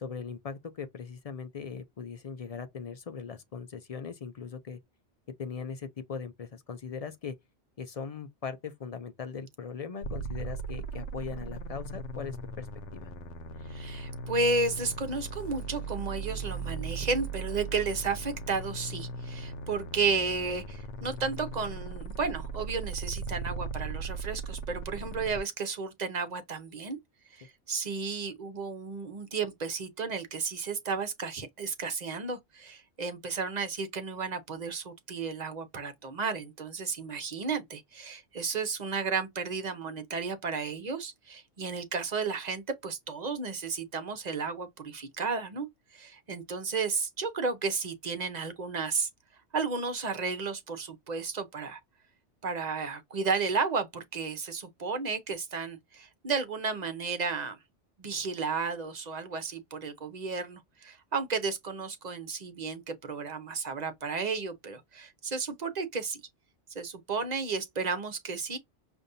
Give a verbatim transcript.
sobre el impacto que precisamente, eh, pudiesen llegar a tener sobre las concesiones, incluso que que tenían ese tipo de empresas. ¿Consideras que que son parte fundamental del problema? ¿Consideras que que apoyan a la causa? ¿Cuál es tu perspectiva? Pues, desconozco mucho cómo ellos lo manejen, pero de que les ha afectado, sí, porque no tanto con bueno, obvio necesitan agua para los refrescos, pero, por ejemplo, ya ves que surten agua también. Sí. Sí, hubo un un tiempecito en el que sí se estaba escaje escaseando. Empezaron a decir que no iban a poder surtir el agua para tomar. Entonces, imagínate, eso es una gran pérdida monetaria para ellos, y en el caso de la gente, pues todos necesitamos el agua purificada, ¿no? Entonces, yo creo que sí tienen algunas algunos arreglos, por supuesto, para para cuidar el agua, porque se supone que están de alguna manera vigilados o algo así por el gobierno, aunque desconozco en sí bien qué programas habrá para ello, pero se supone que sí, se supone y esperamos que sí,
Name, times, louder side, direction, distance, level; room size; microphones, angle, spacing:
voice 1, 0.0-4.8 5.4-7.4 7.8-12.7 12.9-13.1, left 6 dB, 55° left, 0.4 m, -39 dB
sound 1, 10.0-25.4, right 3 dB, 90° left, 1.0 m, -38 dB
voice 2, 13.7-27.0 27.3-45.7 45.9-49.1 49.5-51.8 52.4-57.6 58.0-66.2 66.7-68.6, right 4 dB, 40° right, 0.9 m, -33 dB
5.1 x 2.6 x 2.7 m
omnidirectional pair, 1.2 m